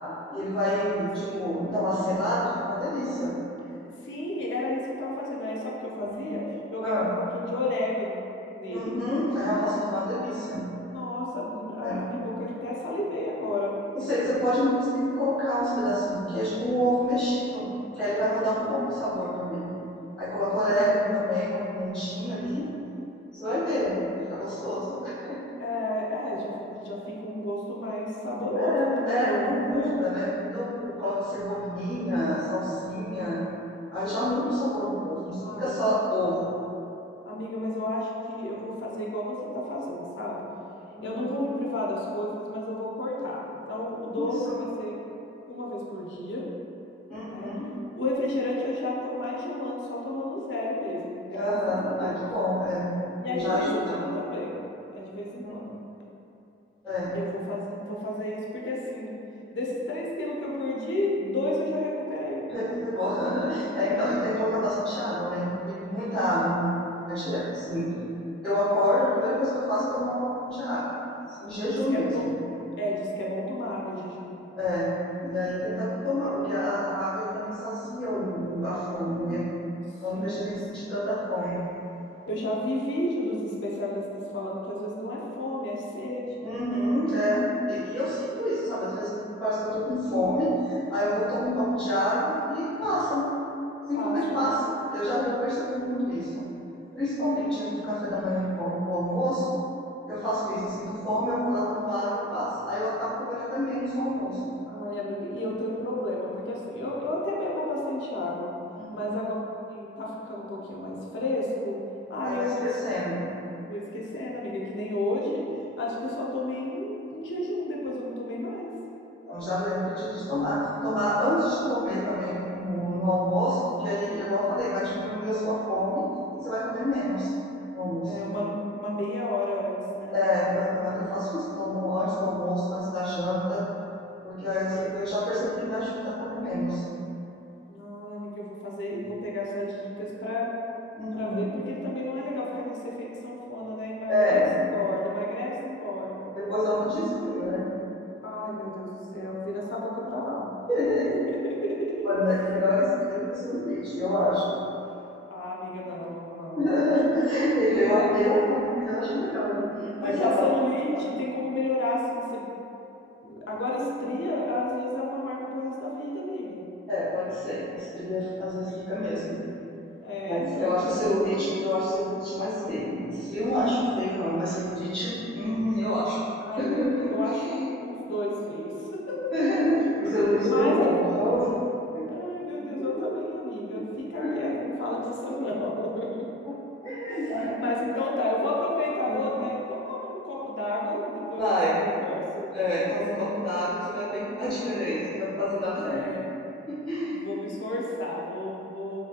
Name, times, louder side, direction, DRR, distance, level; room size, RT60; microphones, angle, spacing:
voice 1, 0.3-3.3 6.0-6.2 6.8-7.1 8.7-10.6 11.8-12.0 13.9-17.7 17.9-19.7 20.2-22.7 23.3-25.5 28.6-33.4 33.9-36.5 40.9-41.2 44.2-44.6 47.1-47.7 51.3-52.9 53.1-54.0 55.4-55.5 56.8-57.2 62.5-67.9 68.4-70.8 71.3-72.3 74.6-74.9 75.2-79.5 80.0-81.6 86.4-89.1 89.4-93.3 93.9-94.6 94.9-96.4 96.9-99.6 100.1-104.5 108.8-109.1 112.2-113.2 119.3-126.1 126.3-127.3 127.7-128.2 130.1-133.6 134.2-136.8 140.9-141.5 144.1-144.5 146.3-147.7 150.7-151.2 152.0-154.6 156.5-160.5 160.9-161.0 166.9-169.5 170.3-176.2 176.6-177.2 179.3-182.1 182.8-183.2 183.7-183.8 184.1-184.5 186.7-187.7 189.1-189.2 191.4-191.8 192.5-196.2 196.7-197.1, left 1 dB, 5° left, -15 dB, 1.1 m, -27 dB
voice 2, 1.2-1.6 3.7-6.4 6.7-8.2 8.5-8.9 10.8-13.7 20.6-21.1 25.6-29.9 35.4-35.9 36.2-36.4 37.2-40.4 41.0-45.0 45.5-46.5 47.2-47.5 48.0-52.2 53.2-54.6 54.9-55.7 57.1-59.1 59.5-62.4 67.7-67.9 71.6-72.2 72.8-74.3 80.1-81.0 82.3-86.4 93.9-94.7 104.6-108.5 108.9-109.4 109.7-111.8 112.1-113.0 113.6-115.4 115.8-118.7 128.0-130.2 137.7-140.5 141.1-146.3 148.2-150.5 151.1-152.3 155.3-156.7 160.0-162.5 163.2-166.6 170.0-171.7 176.4-176.8 177.1-179.3 180.5-180.9 182.1-186.1 187.1-187.2 187.6-192.5 193.0-193.2 195.8-196.3 197.1-199.0, left 1 dB, 80° left, -4 dB, 0.5 m, -31 dB
2.6 x 2.4 x 2.7 m, 2.8 s
head